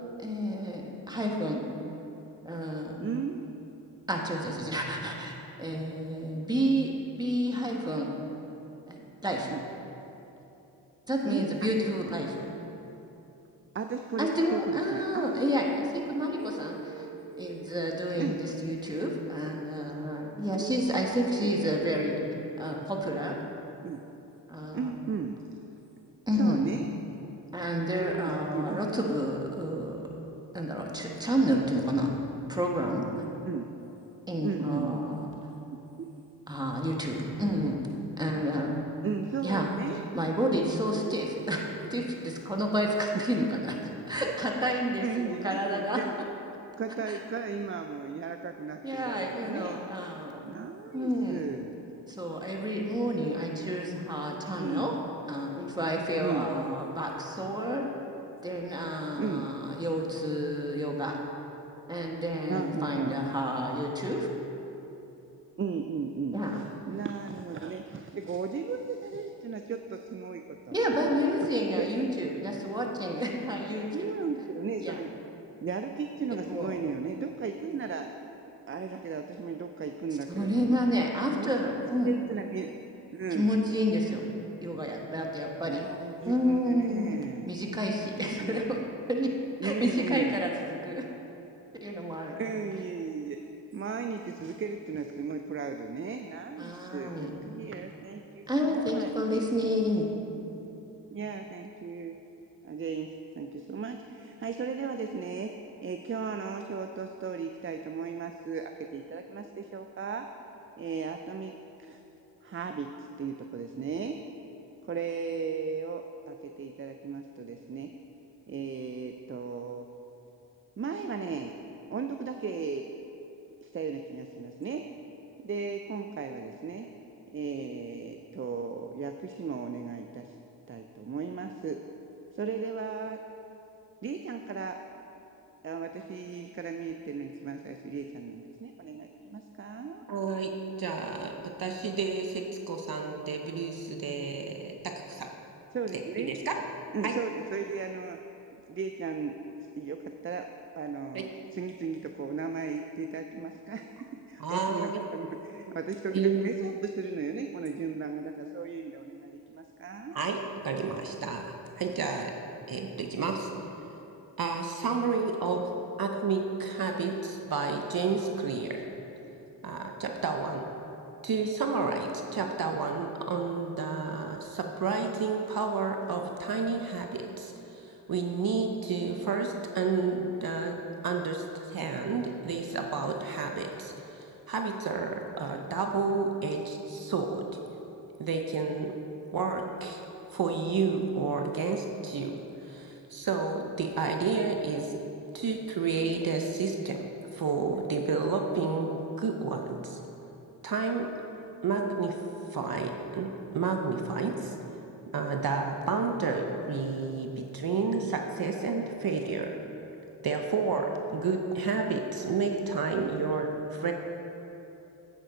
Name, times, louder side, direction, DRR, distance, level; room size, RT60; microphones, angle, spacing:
voice 1, 0.2-1.6 2.4-3.0 4.1-8.1 8.9-9.5 11.1-12.4 14.2-17.1 17.3-22.2 22.6-23.4 24.5-24.9 26.3-26.6 27.5-30.1 30.5-32.1 32.5-33.0 34.3-35.3 36.5-37.8 38.2-38.7 39.4-39.7 40.1-41.6 41.9-43.8 44.1-46.0 47.1-47.2 48.8-50.4 50.9-51.4 52.1-54.9 55.3-57.8 58.4-61.2 61.9-64.3 66.3-66.6 70.7-74.1 74.8-75.0 76.5-76.7 80.3-82.1 83.3-84.2 84.6-85.8 86.3-87.2 87.5-88.8 89.1-89.3 89.6-91.0 91.8-92.4 96.6-97.3 98.5-100.1, equal, 10° right, 0 dB, 1.6 m, -30 dB
voice 2, 3.0-3.5 9.5-9.6 11.2-11.5 13.7-15.8 16.4-17.7 18.1-18.4 20.6-21.5 23.8-24.0 24.7-25.4 26.3-26.9 27.9-28.8 33.4-33.7 34.4-35.0 35.7-36.1 39.0-40.1 41.1-41.9 43.1-43.2 45.0-46.2 46.8-49.8 50.4-51.7 54.6-54.9 56.2-56.5 59.1-59.5 62.5-63.2 65.6-70.8 71.8-72.0 73.9-75.1 75.6-78.1 78.7-80.8 81.3-82.7 83.1-83.6 85.7-87.5 88.3-88.6 89.6-90.3 92.4-99.4 101.1-102.2 102.6-110.3 110.8-111.5 111.8-112.0 112.4-114.3 114.8-117.9 118.5-119.9 120.8-121.6 121.9-122.9 123.6-124.9 125.4-126.9 127.3-130.3 130.7-131.8 132.3-133.2 134.0-134.8 135.6-140.0 145.7-146.4 146.9-148.2 148.7-149.4 149.8-150.5 150.8-160.2 204.7-204.8, right 5 dB, 30° right, 7 dB, 0.5 m, -36 dB
voice 3, 140.1-145.3 145.9-146.0 146.3-146.6 147.0-147.1 151.1-151.2 154.4-155.0 156.1-156.5 160.1-162.3 162.7-163.5 164.4-165.6 166.0-168.8 169.6-170.7 171.2-180.7 181.0-187.4 188.2-188.9 189.3-190.0 190.3-194.9 195.3-200.0 200.6-201.1 201.6-202.2 202.5-204.5 205.1-209.6 210.2-213.9, right 5 dB, 50° right, 4 dB, 0.8 m, -31 dB
9.3 x 8.9 x 3.9 m, 3.0 s
supercardioid pair, 40°, 45 cm